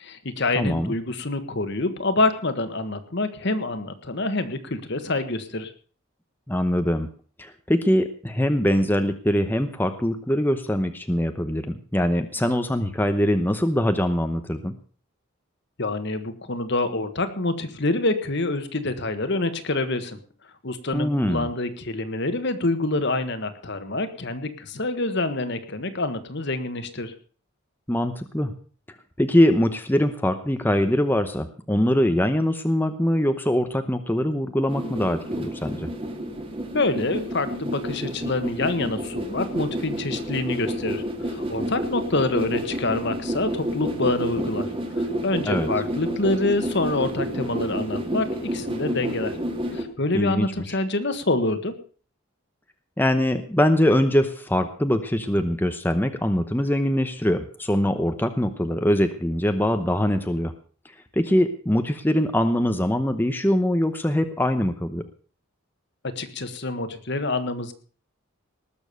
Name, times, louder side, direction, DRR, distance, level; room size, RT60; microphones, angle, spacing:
voice 1, 0.0-5.7 15.8-20.2 20.6-27.1 36.7-44.7 45.0-49.4 49.7-51.7 66.0-67.7, left 2 dB, 55° left, 10 dB, 1.5 m, -26 dB
voice 2, 0.5-0.9 6.5-7.1 7.4-14.8 20.9-21.5 27.9-28.5 29.2-35.9 45.5-45.7 50.1-50.5 53.0-60.5 61.1-65.0, equal, 10° left, 7 dB, 0.9 m, -23 dB
sound 1, 34.7-49.8, equal, 25° right, 2.1 m, -30 dB
19.0 x 7.2 x 6.8 m, 0.43 s
head